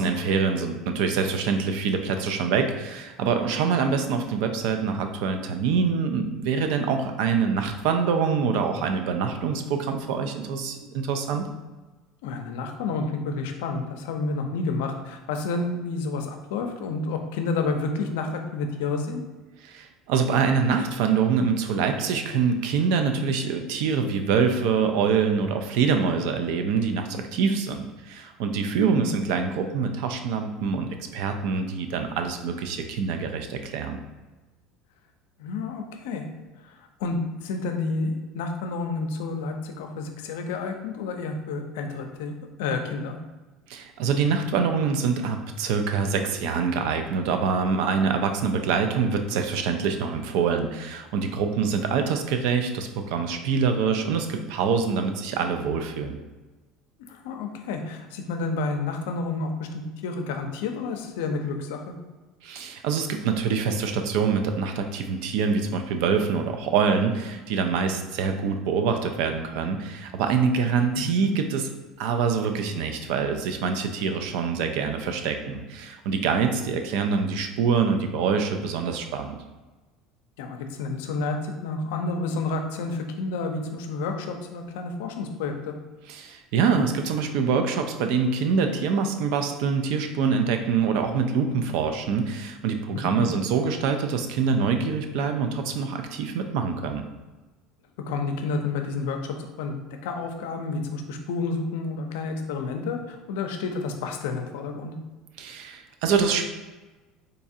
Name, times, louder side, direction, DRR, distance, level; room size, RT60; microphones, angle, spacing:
voice 1, 0.0-11.4 19.6-34.0 43.7-56.2 62.4-71.7 72.0-79.4 86.1-97.0 105.4-106.4, right 5 dB, 75° right, 6 dB, 0.4 m, -25 dB
voice 2, 12.2-19.2 29.0-29.1 35.4-36.2 36.6-42.3 42.6-43.2 57.1-62.0 71.0-71.3 80.4-85.7 93.1-93.3 98.1-99.7 100.0-104.9, left 3 dB, 85° left, 5 dB, 0.4 m, -30 dB
3.9 x 2.4 x 2.6 m, 1.2 s
supercardioid pair, 115°, 0 cm